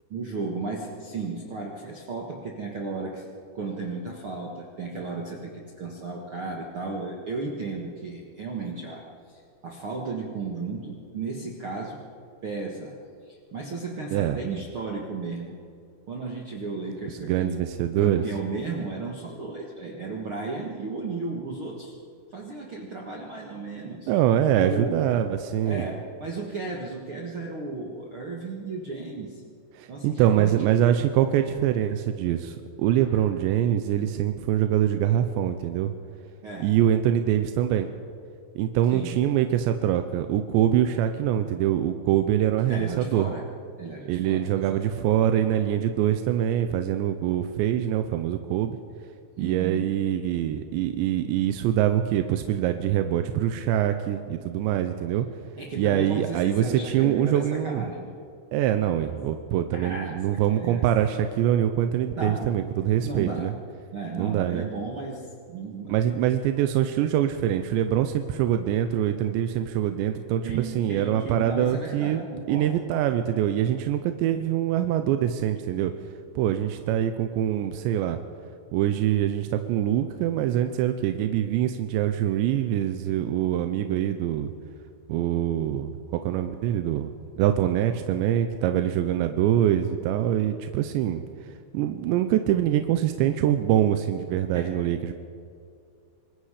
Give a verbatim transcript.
no jogo. Mas sim, claro que faz falta, porque tem aquela hora que, quando tem muita falta, tem aquela hora que você tem que descansar o cara e tal. Eu, eu entendo que realmente a, a falta de conjunto, nesse caso, pesa. Mas se você pensar é. bem histórico mesmo, quando a gente vê o Lakers... Os grandes vencedores. Que é o mesmo, eram só dois, velho. Era o Bryant e o O'Neal, os outros faziam aquele trabalho mais ou menos. Não, é, ajudava, assim. É, mas o Cavs, o Cavs era o Irving e o James. Nossa, então, mas, mas eu acho que qual que é a diferença disso? O LeBron James, ele sempre foi um jogador de garrafão, entendeu? É. E o Anthony Davis também. Então Sim. não tinha meio que essa troca. O Kobe e o Shaq não, entendeu? O Kobe, ele era um arremessador. Ele, ele, ele jogava de fora e na linha de dois também, fazendo o fade, né? O famoso Kobe. E aí, e, e, e isso dava o quê? Possibilidade de rebote pro Shaq e tudo mais, entendeu? É e aí, aí você tinha um, um jogo... É, não, pô, também ah, não vamos comparar Shaquille O'Neal com o Anthony Davis também, com todo respeito, não né? É, não, não dá, né? É bom, mas... mas... Mas entendeu, são estilos de jogo diferentes. O LeBron sempre jogou dentro, o Anthony Davis sempre jogou dentro, então tipo assim, era uma parada que inevitável, entendeu? E a gente nunca teve um armador decente, entendeu? Pô, a gente tá aí com, com sei lá... Hoje a gente tá com o Luka, mas antes era o quê? Gabe Vincent, Elgin Reeves, o amigo aí do... O, qual que é o nome dele? Do Dalton Nett também, que tava ali jogando a dois e tal. E tipo assim, nunca teve ninguém consistente ou bom assim de verdade no Lakers.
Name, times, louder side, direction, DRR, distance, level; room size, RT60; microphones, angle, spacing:
voice 1, 0.1-3.2 3.5-9.0 9.3-12.0 12.4-13.0 13.2-15.5 16.1-17.6 18.0-22.0 22.3-24.1 24.5-25.1 25.6-29.4 29.9-30.6 33.0-33.3 36.4-36.7 38.9-39.2 42.7-43.4 43.8-44.8 49.4-49.9 55.6-58.2 59.7-60.2 60.5-60.8 62.1-62.7 63.0-63.5 63.9-66.1 70.4-72.7 94.5-94.7, right 3 dB, 70° right, -1 dB, 1.2 m, -34 dB
voice 2, 17.2-18.2 24.1-25.8 29.7-35.9 36.6-37.9 38.6-43.3 44.1-48.8 49.4-55.3 55.8-57.8 58.5-63.5 64.2-64.6 65.9-75.9 76.4-78.2 78.7-84.5 85.1-85.9 86.2-91.2 91.7-95.1, right 11 dB, 90° right, 7 dB, 3.0 m, -24 dB
26.0 x 20.0 x 5.0 m, 2.4 s
omnidirectional pair, 5.1 m